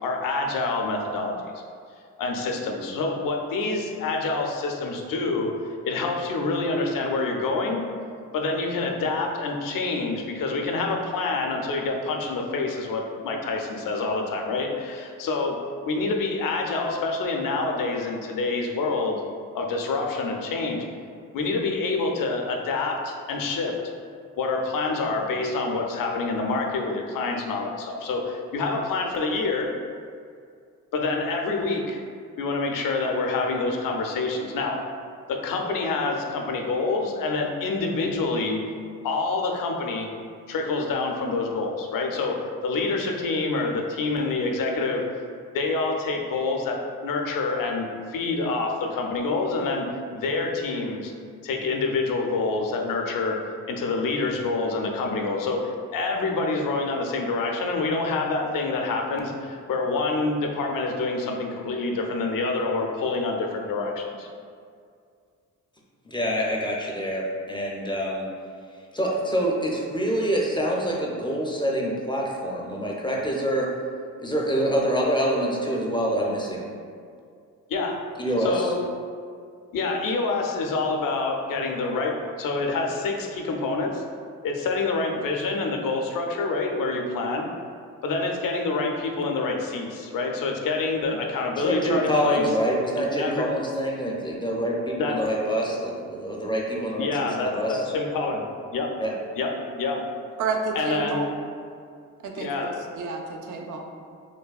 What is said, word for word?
are agile methodologies and systems. So what these agile systems do, it helps you really understand where you're going, but then you can adapt and change, because we can have a plan until you get punched in the face, is what Mike Tyson says all the time, right? So we need to be agile, especially in nowadays, in today's world of disruption and change. We need to be able to adapt and shift what our plans are based on what's happening in the market with your clients and all that stuff. So you have a plan for the year, but then every week we want to make sure that we're having those conversations. Now, the company has company goals, and then individually, all the company trickles down from those goals, right? So the leadership team or the team and the executive, they all take goals that nurture and feed off the company goals, and then their teams take individual goals that nurture into the leader's goals and the company goals. So everybody's rowing down the same direction, and we don't have that thing that happens where one department is doing something completely different than the other, or pulling on different directions. Yeah, I got you there. And um, so, so it's really, it sounds like a goal-setting platform. Am I correct? Is there, is there, are there other elements to it as well that I'm missing? Yeah. E O S. So, yeah, E O S is all about getting the right, so it has six key components. It's setting the right vision and the goal structure, right, where you plan. But then it's getting the right people in the right seats, right? So it's getting the accountability chart. Collins, right? Was that Jim Collins thing? The, the right people in the right bus, the, the right people in the right yeah, seats that, on the bus? Yeah, that's Jim Collins. Yep, yeah, yep, yep. Or at the and table. Then, I think yeah. It was, yeah, at the table.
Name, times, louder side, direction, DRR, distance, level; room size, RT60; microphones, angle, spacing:
voice 1, 0.0-1.3 2.2-5.5 5.8-7.8 8.3-15.6 15.9-19.2 19.5-20.8 21.3-23.8 24.4-29.7 30.9-32.0 32.4-34.8 35.3-38.6 39.0-40.1 40.5-45.0 45.5-47.9 48.1-49.9 50.1-51.1 51.4-53.4 53.7-64.3 77.7-78.0 78.4-78.8 79.7-83.9 84.4-87.5 88.0-92.5 93.0-93.5 95.0-95.2 97.0-98.4 98.7-98.9 99.4-100.0 100.7-101.3 102.3-102.7, left 3 dB, 65° left, 2 dB, 0.5 m, -27 dB
voice 2, 66.1-68.3 68.9-73.7 74.2-76.6 78.2-78.7 91.6-97.9 99.0-99.1, equal, 15° left, -2 dB, 0.4 m, -26 dB
voice 3, 100.4-101.3 102.2-103.8, right 4 dB, 55° right, 2 dB, 0.5 m, -30 dB
3.2 x 2.2 x 2.3 m, 2.3 s
supercardioid pair, 50°, 36 cm